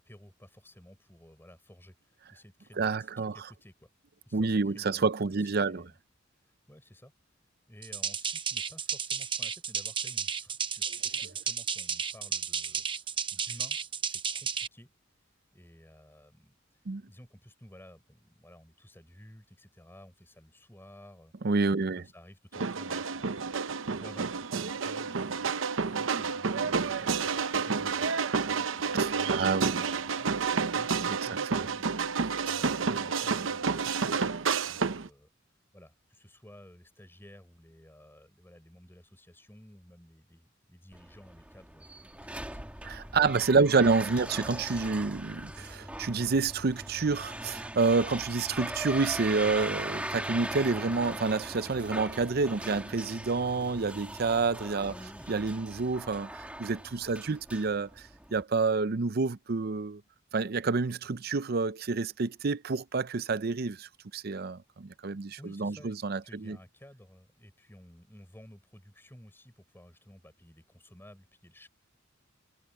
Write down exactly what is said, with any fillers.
apéro, pas forcément pour, heu, voilà, forger. Essayer de créer des petits trucs à D'accord. côté, quoi, histoire Oui, oui, que ça soit que convivial, ouais. ouais, c'est ça et heu, ensuite ne pas forcément se prendre la tête, mais d'avoir quand même une structure. Parce que justement quand on parle de d'humain, c'est compliqué et hem, Mmh. disons qu'en plus nous voilà, bon, voilà, on est tous adultes et cetera, on fait ça le soir, heu, Oui, oui, bon, oui. ça arrive de temps en temps voilà que qu'on boive un petit peu d'alcool et et là qu'on on fait des choses un peu plus conviviales Ah et oui. ouais, donc heu, c'est vrai Exactement. que heu, de temps en temps, heu, associer un petit peu, heu, voilà, que ce soit, heu, les stagiaires ou les, heu, les voilà, les membres de l'association ou même les les les dirigeants, les cadres de de l'association Ah, bah, c'est là où j'allais en venir, parce que quand tu tu disais structure, heu, quand tu dis structure, oui, c'est, heu, ta communauté, elle est vraiment enfin, l'association, elle est vraiment encadrée, donc il y a un président, il y a des cadres, il y a il y a les nouveaux, enfin, vous êtes tous adultes, mais il y a il y a pas le nouveau peut enfin, il y a quand même une structure, heu, qui est respectée pour pas que ça dérive, surtout que c'est, heu, comme il y a quand même des Oui, choses c'est ça, il dangereuses dans faut qu'il y ait l'atelier. un cadre, heu et puis on on vend nos productions aussi pour pouvoir justement, bah, payer les consommables, payer le ch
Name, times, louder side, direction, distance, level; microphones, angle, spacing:
voice 1, 0.0-3.9 4.2-5.1 5.4-6.0 6.4-7.1 7.7-12.8 13.3-14.9 15.5-16.5 17.1-21.3 21.8-23.5 23.9-28.1 28.4-31.9 32.4-34.3 34.7-35.3 35.7-43.0 43.3-43.4 54.9-55.4 65.4-66.0 66.2-71.7, equal, 10° left, 4.9 m, -54 dB
voice 2, 2.8-3.4 4.3-5.8 16.9-17.0 21.4-22.0 26.1-26.2 28.9-29.8 31.3-31.7 42.9-54.9 55.3-60.0 60.3-66.6, right 4 dB, 55° right, 0.6 m, -28 dB
sound 1, 7.8-14.7, right 7 dB, 25° right, 0.8 m, -33 dB
sound 2, 22.5-35.1, right 5 dB, 85° right, 0.8 m, -30 dB
sound 3, 40.9-58.4, right 1 dB, 5° right, 1.6 m, -40 dB
head